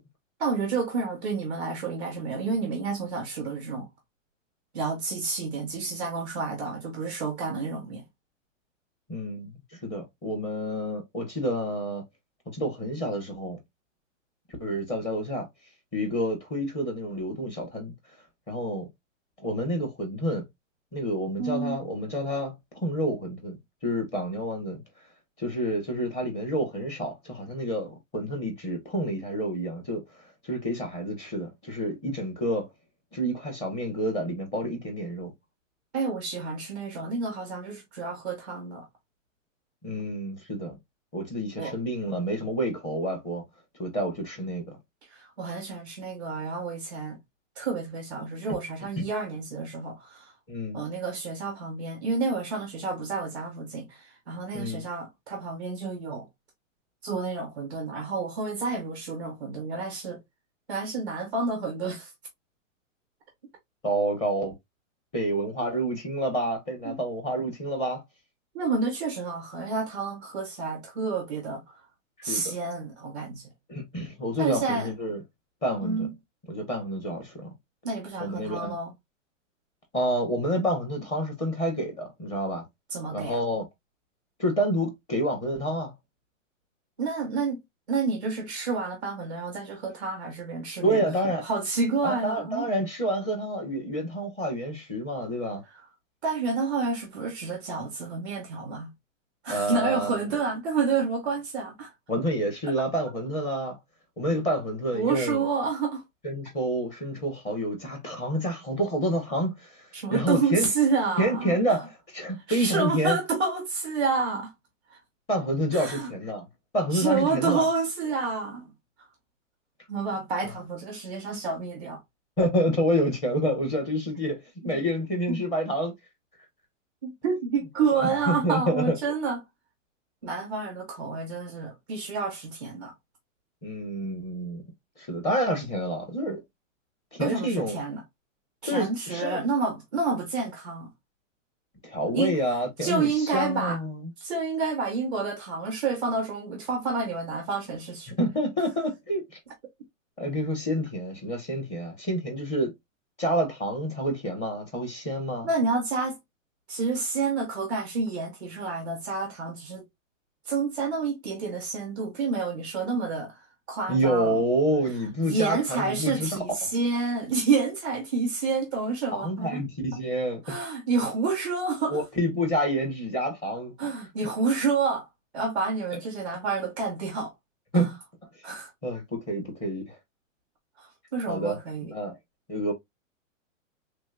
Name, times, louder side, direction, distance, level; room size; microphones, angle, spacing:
voice 1, 0.4-3.9 4.7-8.0 21.4-21.8 35.9-38.9 41.6-41.7 45.1-47.2 47.6-50.3 50.7-56.3 57.0-60.2 60.7-62.1 65.6-65.7 66.8-66.9 68.5-71.8 72.2-73.5 74.4-74.9 75.8-76.1 77.8-78.9 82.9-83.4 87.0-87.6 87.9-92.7 96.2-98.9 99.4-101.9 104.9-106.0 109.9-111.8 112.5-114.5 114.9-115.0 115.7-116.1 116.9-118.7 119.9-122.0 124.6-124.8 125.3-125.4 127.0-129.4 130.2-132.9 137.2-138.0 138.6-140.9 142.1-142.3 142.8-143.8 144.2-148.2 155.4-156.2 156.7-159.8 160.4-164.4 165.2-169.6 170.4-172.0 173.8-175.1 175.3-177.3 177.7-177.8 178.4-178.7 180.8-181.9, right 4 dB, 5° right, 0.3 m, -29 dB
voice 2, 9.1-12.0 12.5-13.6 14.6-15.5 15.9-17.9 18.5-18.9 19.4-20.5 20.9-24.8 25.4-30.0 30.4-32.7 33.1-35.3 39.8-40.7 41.1-43.4 43.8-44.8 49.0-49.1 50.5-50.8 54.5-54.8 63.8-64.5 65.1-68.0 72.3-72.5 73.7-75.2 75.6-76.1 76.5-77.5 78.2-78.7 79.9-82.7 83.1-83.6 84.4-85.9 90.8-91.4 92.0-95.6 99.5-100.3 102.1-103.8 104.2-105.5 106.2-109.8 110.1-110.6 111.2-113.2 115.3-116.5 116.7-117.6 122.4-125.9 128.0-129.0 133.6-134.6 135.0-136.4 137.1-137.8 138.6-139.4 141.8-144.1 148.2-149.4 150.2-152.7 153.2-155.5 163.9-166.3 166.6-166.7 169.1-170.6 171.9-173.7 175.9-176.0 177.7-178.0 178.8-180.0 181.3-181.6 181.9-182.1 182.5-182.7, equal, 15° left, 1.0 m, -28 dB
3.3 x 3.0 x 2.3 m
hypercardioid pair, 150°, 39 cm